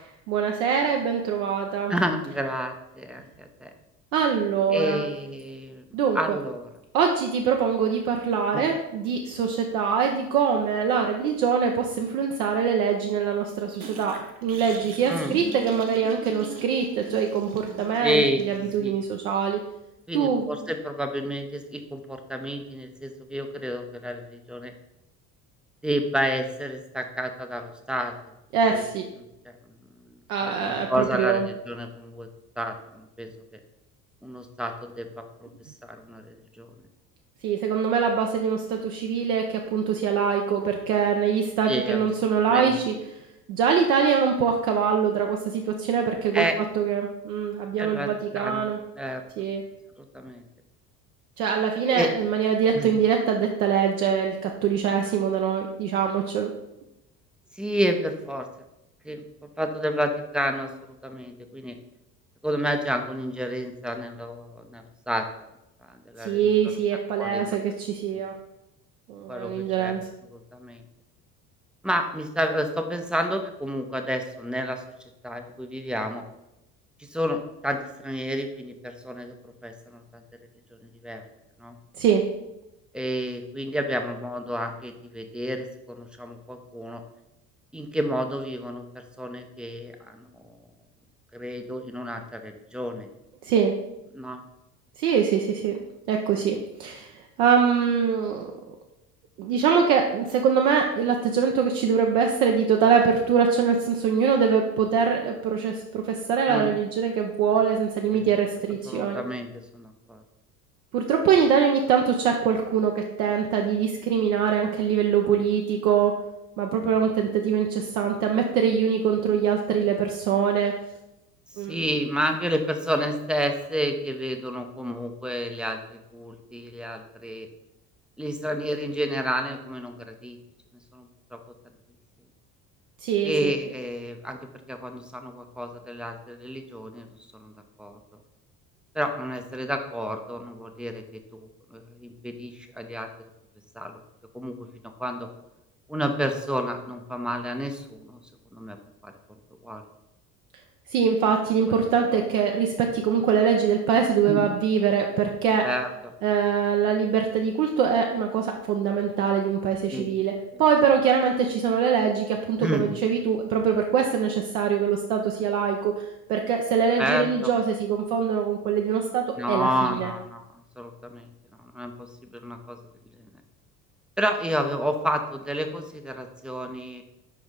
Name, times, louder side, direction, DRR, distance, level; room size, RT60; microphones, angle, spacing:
voice 1, 0.3-1.9 4.1-5.0 5.9-6.4 6.9-19.6 20.1-20.5 28.5-29.1 30.3-31.5 37.4-42.9 43.5-46.4 46.8-48.8 49.4-49.6 51.4-56.5 66.2-68.3 69.1-70.1 82.0-82.2 93.4-93.7 95.0-95.8 96.1-98.5 99.4-109.2 110.9-116.1 116.6-120.7 121.6-121.9 133.0-133.5 150.9-155.7 156.2-160.3 160.6-170.1, right 7 dB, 65° right, 2 dB, 0.7 m, -23 dB
voice 2, 1.9-3.7 4.7-5.8 6.1-6.6 8.5-8.7 15.1-15.3 18.0-18.4 18.8-18.9 20.1-24.7 25.8-28.1 28.7-28.8 30.4-32.3 32.6-33.3 34.2-35.5 35.8-36.7 41.7-42.0 42.5-42.7 46.3-46.6 47.8-48.7 49.0-49.2 50.0-50.4 51.9-52.1 52.7-52.9 57.6-58.5 59.0-59.2 59.6-61.8 62.4-65.3 66.1-66.5 67.2-67.4 69.3-69.9 70.3-70.8 71.8-74.8 75.2-76.2 77.1-79.3 79.6-80.2 81.0-81.2 81.6-81.8 82.9-87.0 87.7-88.8 89.2-90.3 91.3-93.1 94.1-94.4 106.5-106.7 108.1-108.3 108.8-110.2 121.7-127.5 128.2-130.4 130.9-131.4 133.2-134.4 134.7-137.1 137.4-137.5 137.8-138.0 138.9-143.1 143.8-144.0 144.3-144.6 145.0-145.3 145.9-148.2 148.5-148.8 149.0-149.1 149.6-149.8 151.7-151.8 154.3-154.4 155.6-155.9 159.9-160.1 162.6-162.9 167.0-167.5 169.4-170.4 170.8-171.3 171.7-172.1 172.3-172.8 174.2-177.0, equal, ahead, 5 dB, 0.4 m, -30 dB
sound 1, 13.8-18.8, right 5 dB, 45° right, 1.0 m, -39 dB
5.2 x 5.1 x 3.7 m, 0.90 s
figure-of-eight pair, 65°, 49 cm